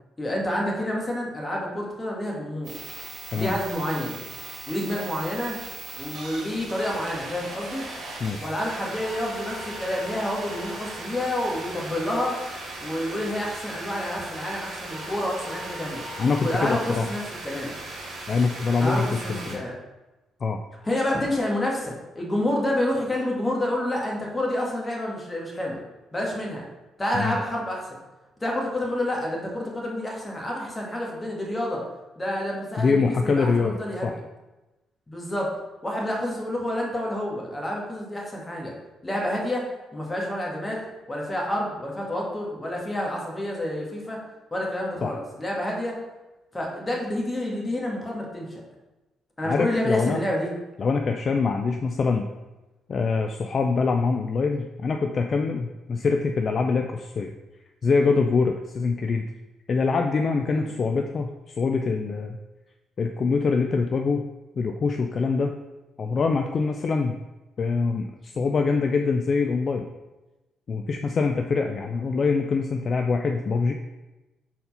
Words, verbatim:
يبقى انت عندك هنا مثلا العاب كره القدم ليها جمهور، ليه عدد معين وليه دماغ معينه وليه طريقه معينه، فاهم قصدي؟ والالعاب الحربيه برضه نفس الكلام، ليها هو اللي خاص بيها ويطبل لها ويقول ان هي احسن انواع الالعاب في العالم، احسن من الكوره واحسن حاجه ثانيه. انا كنت كده بصراحه نفس الكلام، انا كنت بلعب كده. اه هي بقى بتنشأ المنافسه، الجمهور ده بيروح يكلم الجمهور ده يقول له لا انت الكوره دي اصلا لعبه مش مش حلوه بلاش منها، تعالى العب حرب احسن. بتاع كره القدم بيقول له لا ده انت كره القدم دي احسن احسن حاجه في الدنيا، دي رياضه، ده ده مساحه دي محاكاه للرياضه صح بالظبط. واحد بتاع قصص يقول له ولا انت ولا هو، العاب القصص دي احسن حاجه، لعبه هاديه وما فيهاش ولا عدمات ولا فيها حرب ولا فيها توتر ولا فيها عصبيه زي فيفا ولا الكلام ده خالص، لعبه هاديه. فده دي دي, دي هنا المقارنه بتنشأ. انا مش بقول اللعبه دي احسن اللعبه دي. لو انا كهشام ما عنديش مثلا آه صحاب بلعب معاهم اونلاين، انا كنت هكمل مسيرتي في الالعاب اللي هي القصصيه زي جاد اوف وور، اساسن كريد. الالعاب دي مهما كانت صعوبتها صعوبه الكمبيوتر اللي انت بتواجهه بالوحوش والكلام ده، عمرها ما هتكون مثلا صعوبه جامده جدا زي الاونلاين. ومفيش مثلا تفرقه، يعني الاونلاين ممكن مثلا تلعب واحد ببجي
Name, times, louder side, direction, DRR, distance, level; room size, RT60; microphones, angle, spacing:
voice 1, 0.2-2.8 3.3-4.2 4.7-5.6 6.0-7.8 8.4-12.4 12.8-16.0 16.4-17.7 18.8-19.8 20.8-25.8 26.1-26.6 27.0-27.9 28.4-31.8 32.2-34.1 35.1-35.5 35.8-38.7 39.0-39.6 39.9-44.2 44.5-46.0 46.5-48.6 49.4-50.5 60.5-60.7, left 1 dB, 20° left, -2 dB, 1.7 m, -28 dB
sound 1, 2.6-19.6, right 2 dB, 65° right, 1.8 m, -38 dB
voice 2, 16.2-17.1 18.3-19.6 20.4-20.6 27.1-27.4 32.8-34.1 45.0-45.1 49.4-50.2 50.8-52.3 52.9-57.3 57.8-59.3 59.7-62.4 63.0-64.3 64.6-65.5 66.0-67.2 67.6-69.9 70.7-73.7, left 4 dB, 45° left, 4 dB, 0.4 m, -24 dB
4.2 x 4.1 x 5.4 m, 1.0 s
cardioid pair, 90°, 0 cm